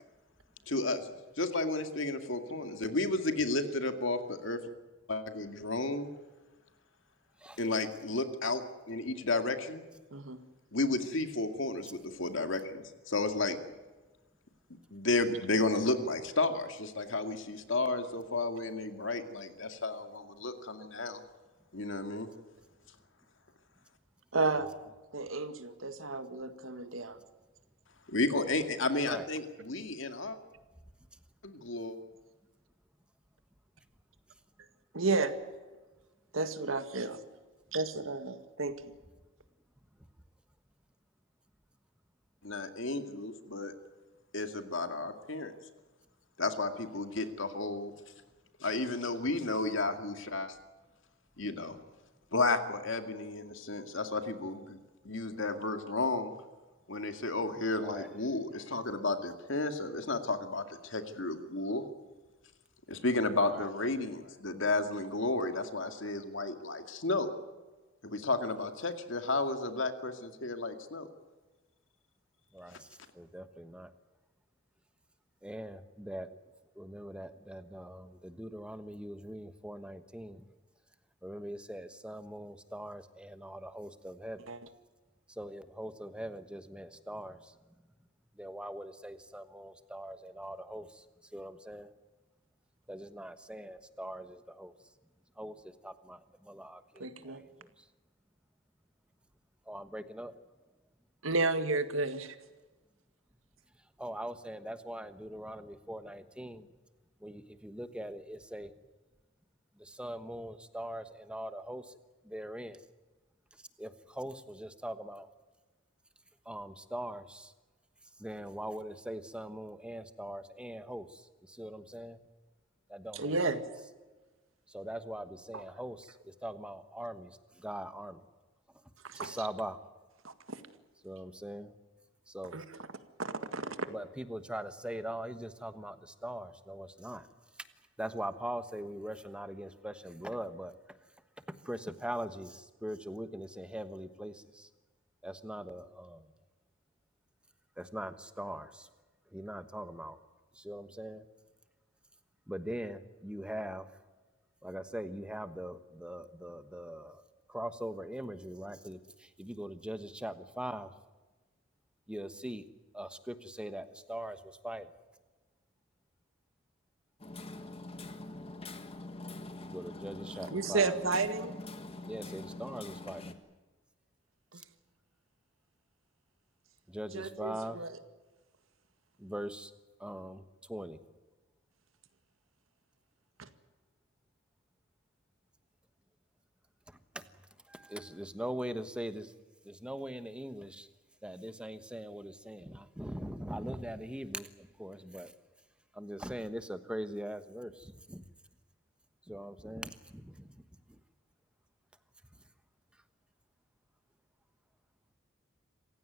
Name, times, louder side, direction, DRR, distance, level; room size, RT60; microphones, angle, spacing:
voice 1, 0.7-1.0 1.4-4.6 5.1-6.1 7.6-9.8 10.7-13.6 14.9-21.2 21.7-22.3 28.1-30.4 31.4-32.0 42.4-43.7 44.3-45.5 46.4-47.9 48.6-50.6 51.4-51.8 52.3-54.8 55.0-56.3 56.9-61.9 62.9-67.3 68.0-71.1 72.7-72.8, left 2 dB, 70° left, 8 dB, 2.2 m, -32 dB
voice 2, 24.3-24.7 25.1-27.2 34.9-35.4 36.3-37.2 37.7-38.8 84.5-84.6 97.0-97.4 101.2-102.4 123.1-123.6 125.5-125.6 129.0-129.4 130.2-130.3 132.5-132.6 133.2-133.7 170.5-171.5 177.1-177.9 183.4-183.5, right 3 dB, 80° right, 10 dB, 2.0 m, -32 dB
voice 3, 57.8-58.1 63.5-63.7 72.5-72.9 73.1-73.9 75.4-76.4 76.8-80.4 81.2-84.5 85.4-87.5 88.4-91.0 91.3-91.9 92.9-94.7 95.4-97.8 99.7-100.3 104.0-106.7 107.2-108.7 109.8-112.0 112.2-112.8 113.8-115.3 116.4-117.5 118.2-122.2 122.9-123.3 124.7-128.2 129.1-129.8 131.0-131.7 132.3-132.6 133.9-137.3 138.0-140.7 141.5-144.7 145.2-146.3 147.8-148.9 149.3-150.2 150.5-151.3 152.5-153.9 154.6-157.2 157.5-160.9 162.1-162.7 162.9-164.9 169.7-171.0 172.1-173.3 176.9-177.8 179.2-179.7 180.0-181.0 186.9-187.2 187.7-189.3 189.6-190.9 191.2-195.3 195.9-198.3 199.3-200.5 200.9-201.0, equal, 5° right, 11 dB, 1.2 m, -42 dB
Hammer, 167.2-173.3, left 2 dB, 30° left, 1.6 m, -44 dB
27.5 x 16.0 x 9.4 m, 1.2 s
head